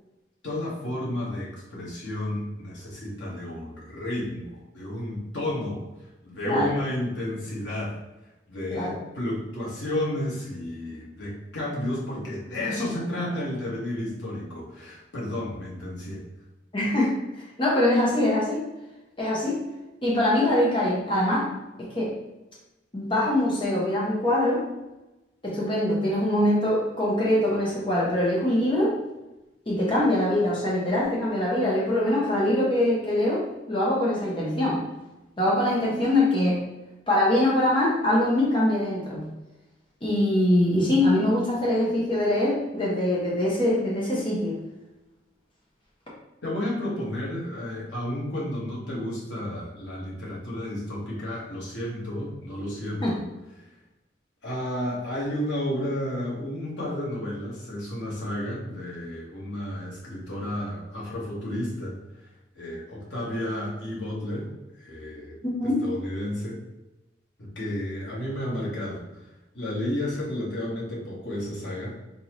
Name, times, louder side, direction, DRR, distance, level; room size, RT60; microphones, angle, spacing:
voice 1, 0.4-5.8 6.2-8.0 8.5-16.2 46.4-53.2 54.4-62.0 62.5-64.5 64.7-65.4 65.8-66.6 67.4-69.0 69.5-71.9, left 1 dB, 90° left, -5 dB, 1.4 m, -32 dB
voice 2, 16.7-17.1 17.6-18.6 19.2-19.6 20.0-21.5 21.9-22.1 22.9-24.6 25.4-28.9 29.7-34.8 35.4-36.6 37.1-39.2 40.0-44.5 53.0-53.1 65.4-65.8, left 1 dB, 30° left, -5 dB, 0.9 m, -23 dB
3.9 x 2.7 x 3.0 m, 1.0 s
head